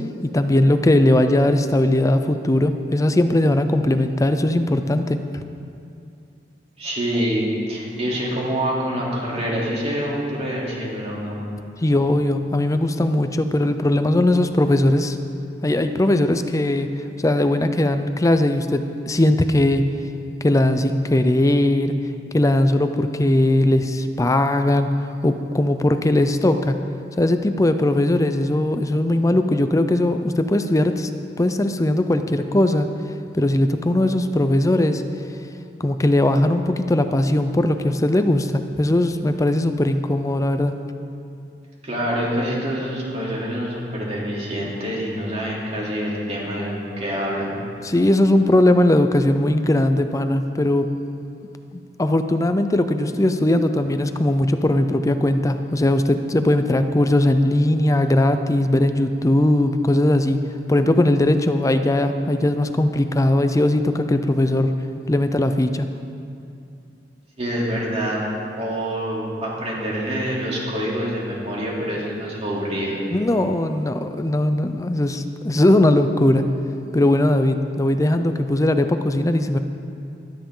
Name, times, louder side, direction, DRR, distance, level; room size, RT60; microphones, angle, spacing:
voice 1, 0.3-5.2 11.8-15.2 15.6-16.9 17.2-19.8 20.4-21.9 22.3-24.9 25.2-26.8 27.2-31.1 31.4-32.9 33.3-35.0 35.8-40.7 47.8-50.9 52.0-60.4 60.7-64.7 65.1-65.9 73.1-76.4 76.9-79.6, left 1 dB, 20° left, 8 dB, 0.5 m, -19 dB
voice 2, 6.8-11.4 41.8-47.5 67.4-68.2 68.5-73.0, equal, 40° right, -5 dB, 3.1 m, -26 dB
16.0 x 12.5 x 3.8 m, 2.5 s
head